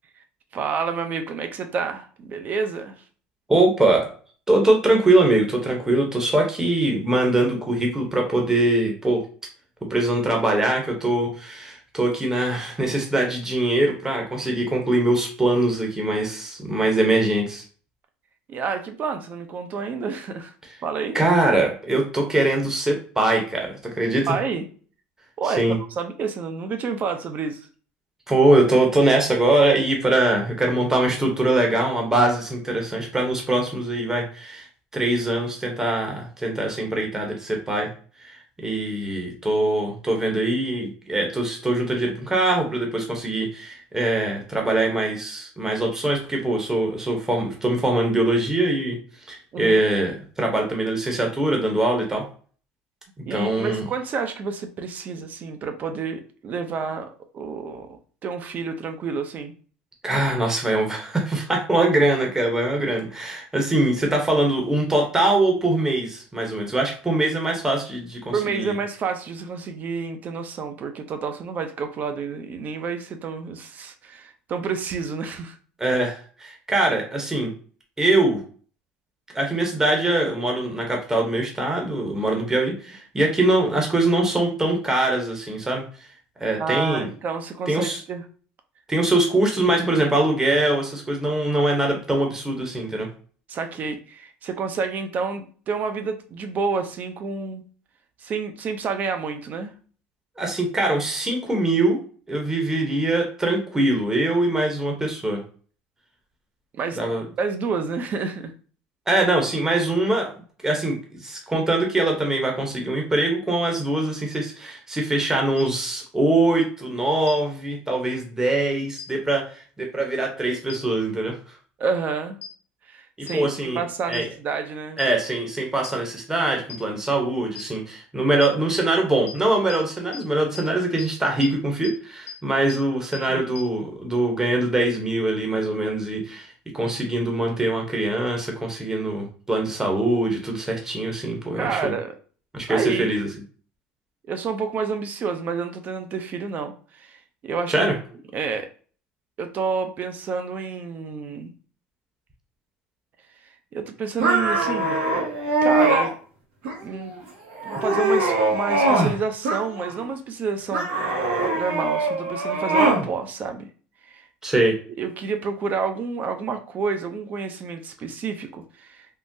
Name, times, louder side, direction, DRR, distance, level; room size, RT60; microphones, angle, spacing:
voice 1, 0.5-3.0 18.5-20.5 20.8-21.2 24.3-24.7 25.4-25.6 26.0-27.6 49.5-49.8 53.3-59.5 68.3-75.6 86.6-88.2 93.5-97.6 98.2-99.7 106.7-107.0 107.4-108.5 121.8-122.4 122.9-125.0 133.2-133.4 141.5-142.1 142.7-143.1 144.3-147.9 148.3-148.7 149.4-151.5 153.7-155.0 155.6-156.1 156.8-157.1 157.6-161.2 161.5-163.7 164.0-164.3 165.0-169.1, right 5 dB, 45° right, 7 dB, 0.5 m, -29 dB
voice 2, 3.5-4.1 4.5-9.2 9.9-17.6 21.1-24.4 25.5-25.8 28.3-34.7 34.9-37.9 38.2-49.0 49.3-52.2 53.3-53.9 60.0-68.8 75.8-77.5 78.0-78.4 79.3-85.8 86.4-87.1 87.7-88.0 88.9-93.1 100.4-102.0 102.3-105.4 107.0-107.2 109.1-110.3 110.6-121.3 123.2-123.8 124.1-124.3 125.0-141.9 142.5-143.3 147.7-147.9 164.4-164.8, right 2 dB, 10° right, 1 dB, 0.8 m, -22 dB
sound 1, 115.6-115.7 117.3-117.4 119.0-119.1 120.7-120.8 122.4-122.5 123.3-123.4 124.1-124.2 125.0-125.1 125.8-125.9 126.7-126.8 127.6-127.7 128.4-128.5 129.3-129.4 129.7-129.8 130.1-130.2 130.6-130.7 131.0-131.1 131.4-131.5 131.8-131.9 132.3-132.4 132.7-132.8 133.1-133.2 133.6-133.7, left 8 dB, 55° left, 0.4 m, -36 dB
sound 2, 154.2-156.1 156.6-157.2 157.6-159.2 159.4-160.1 160.7-163.1, right 2 dB, 80° right, 1.0 m, -22 dB
3.7 x 2.0 x 2.6 m, 0.41 s
supercardioid pair, 105°, 4 cm